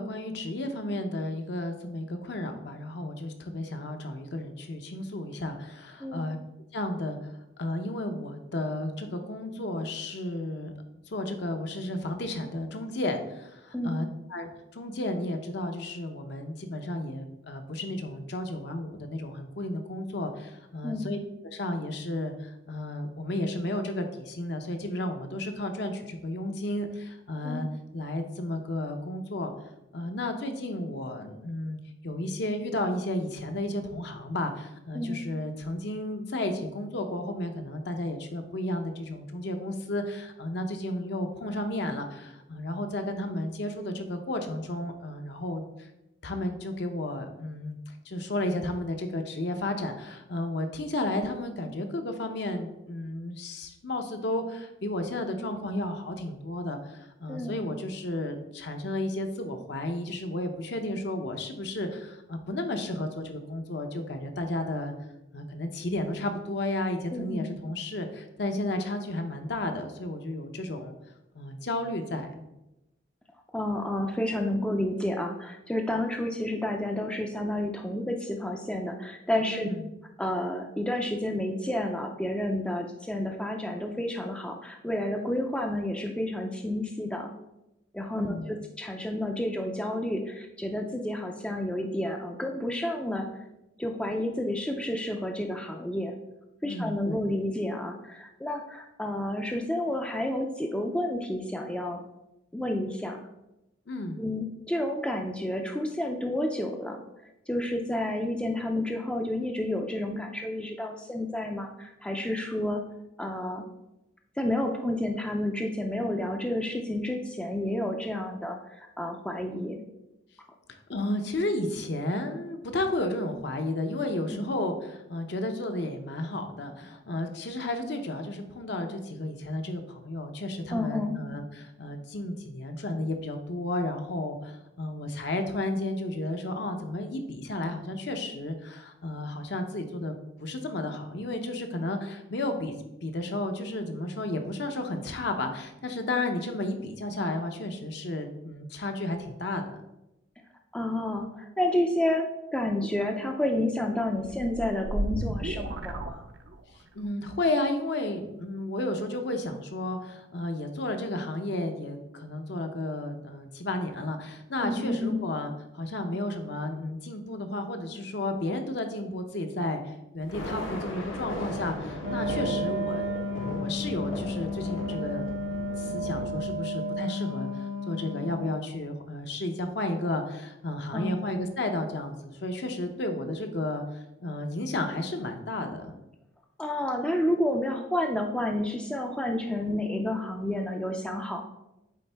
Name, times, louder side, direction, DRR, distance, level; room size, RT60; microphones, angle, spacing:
voice 1, 0.0-6.4 6.7-7.3 7.6-10.7 11.1-21.2 21.4-27.7 27.9-29.5 29.9-45.9 46.2-47.8 48.1-64.9 65.3-71.0 71.3-72.4 79.5-79.8 88.1-88.5 96.6-97.3 103.9-104.2 120.7-149.6 156.9-175.3 175.8-186.0, left 1 dB, 60° left, 6 dB, 0.7 m, -33 dB
voice 2, 67.1-67.5 73.5-79.7 80.2-87.3 87.9-93.3 93.8-96.1 96.6-102.0 102.5-103.2 104.2-107.0 107.5-112.8 113.2-113.6 114.4-119.8 130.7-131.1 150.7-152.2 152.5-156.2 164.6-165.2 180.9-181.2 186.6-191.4, left 1 dB, 5° left, 2 dB, 0.4 m, -30 dB
sound 1, 154.2-156.9, right 1 dB, 60° right, 0.5 m, -33 dB
Thunder, 170.2-176.4, left 1 dB, 85° left, 1.3 m, -37 dB
Wind instrument woodwind instrument, 172.0-178.6, left 1 dB, 75° right, 1.2 m, -32 dB
8.5 x 3.7 x 3.4 m, 0.92 s
head